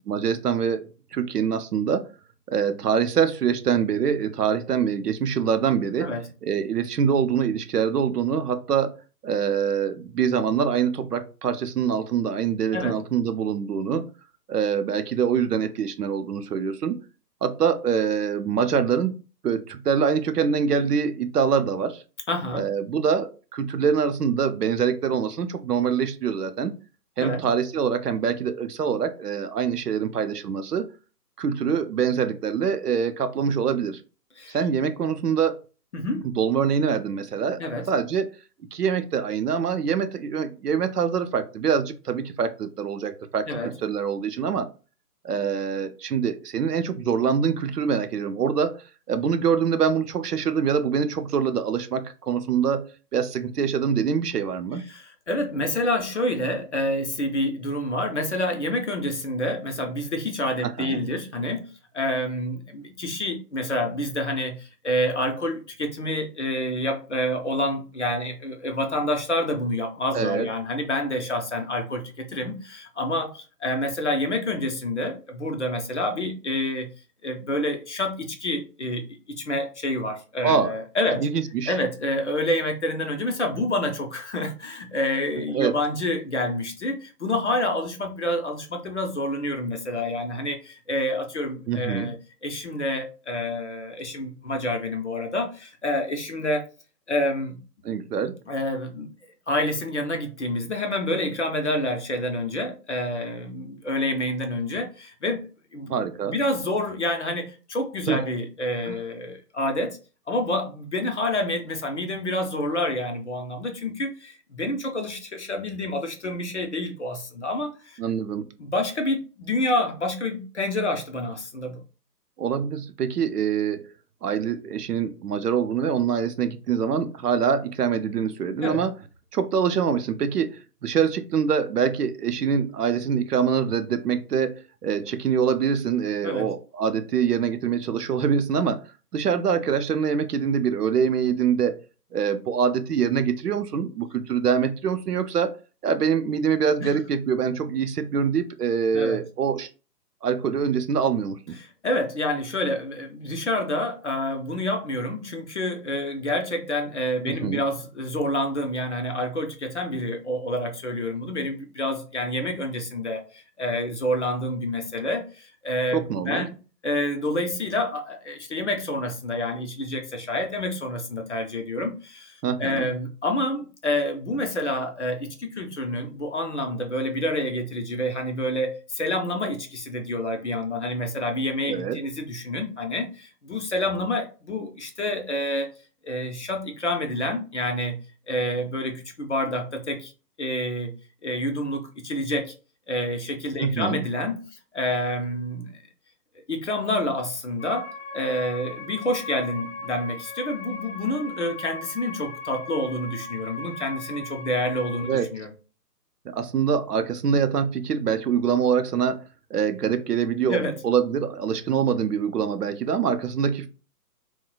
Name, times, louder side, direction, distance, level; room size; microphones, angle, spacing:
voice 1, 0.1-2.1 2.5-6.1 6.4-8.9 9.2-14.1 14.5-17.0 17.4-19.1 19.4-22.0 22.5-26.7 27.2-30.9 31.4-34.0 34.5-35.6 36.4-37.6 37.9-38.3 38.7-43.5 43.8-44.7 45.2-48.7 49.1-52.8 53.1-54.8 60.6-61.1 70.1-70.5 80.4-80.7 81.1-81.7 85.5-85.7 91.7-92.1 97.8-98.3 105.9-106.4 108.1-108.2 108.9-109.0 118.0-118.5 122.4-123.9 124.2-128.9 129.3-138.8 139.1-141.8 142.1-145.6 145.8-149.7 150.2-151.6 157.3-157.6 165.9-166.4 172.4-172.9 181.7-182.0 193.6-194.0 205.1-205.3 206.3-209.2 209.5-210.6 210.8-213.7, right 7 dB, 70° right, 0.5 m, -24 dB
voice 2, 22.3-22.7 27.2-27.4 34.4-34.6 35.9-36.3 37.6-37.9 43.5-43.7 54.9-76.9 77.2-81.2 81.7-92.2 92.4-96.7 97.1-97.6 98.5-99.1 99.5-105.9 106.3-110.0 110.3-118.0 118.6-121.8 128.6-128.8 136.2-136.5 146.8-146.9 148.9-149.2 151.6-166.5 166.8-185.7 186.0-188.0 188.3-190.1 190.4-191.0 191.2-192.5 192.9-194.5 194.7-195.7 196.5-205.5 210.5-210.8, left 1 dB, 45° left, 0.5 m, -28 dB
sound 1, 197.6-205.2, left 4 dB, 10° left, 0.8 m, -38 dB
4.1 x 2.1 x 2.2 m
figure-of-eight pair, 145°, 49 cm